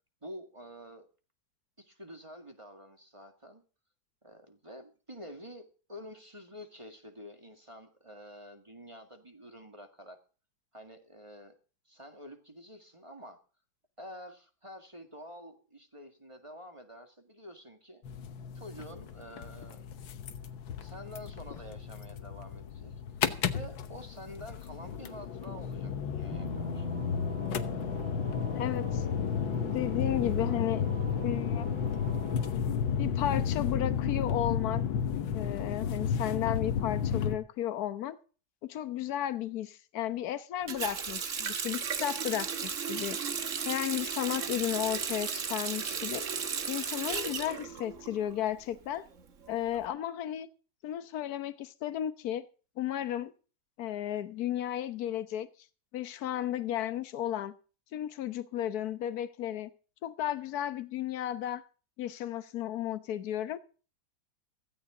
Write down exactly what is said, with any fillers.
Bu e, içgüdüsel bir davranış zaten. E, ve bir nevi ölümsüzlüğü keşfediyor insan e, dünyada bir ürün bırakarak. Hani e, sen ölüp gideceksin ama eğer her şey doğal işleyişinde devam ederse biliyorsun ki çocuğun e, senden sonra da yaşamaya devam edecek. Ve o senden kalan bir hatıra olacak dünyaya karşı. Evet. Dediğin gibi hani e, bir parça bırakıyor olmak, e, hani senden bir parça bırakıyor olmak, bu çok güzel bir his. Yani bir eser bırakmış gibi, işte bir kitap bırakmış gibi, herhangi bir sanat ürünü ortaya çıkarmış gibi insana güzel hissettiriyor gerçekten. E, ama hani şunu söylemek isterim ki umarım e, dünyaya gelecek ve şu anda gelmiş olan tüm çocukların, bebeklerin çok daha güzel bir dünyada yaşamasını umut ediyorum.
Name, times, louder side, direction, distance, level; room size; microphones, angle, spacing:
voice 1, 0.2-1.1 1.8-3.6 4.2-10.2 10.7-11.5 11.9-13.4 14.0-18.0 18.5-19.8 20.8-23.0 23.4-26.9, equal, 15° right, 1.9 m, -48 dB
sound 1, 18.0-37.4, left 7 dB, 90° left, 1.8 m, -33 dB
sound 2, 26.3-32.5, right 3 dB, 70° right, 0.3 m, -42 dB
voice 2, 28.5-29.1 29.6-30.8 31.2-31.7 33.0-34.8 35.3-38.2 38.6-43.2 43.6-46.2 46.7-49.0 49.5-50.5 50.8-52.4 52.8-53.3 53.8-55.5 55.9-57.6 57.9-59.7 60.0-61.6 62.0-63.6, left 11 dB, 60° left, 1.3 m, -34 dB
Water tap faucet, 40.7-48.4 48.7-49.8, right 6 dB, 45° right, 1.5 m, -35 dB
16.0 x 15.5 x 3.9 m
omnidirectional pair, 2.1 m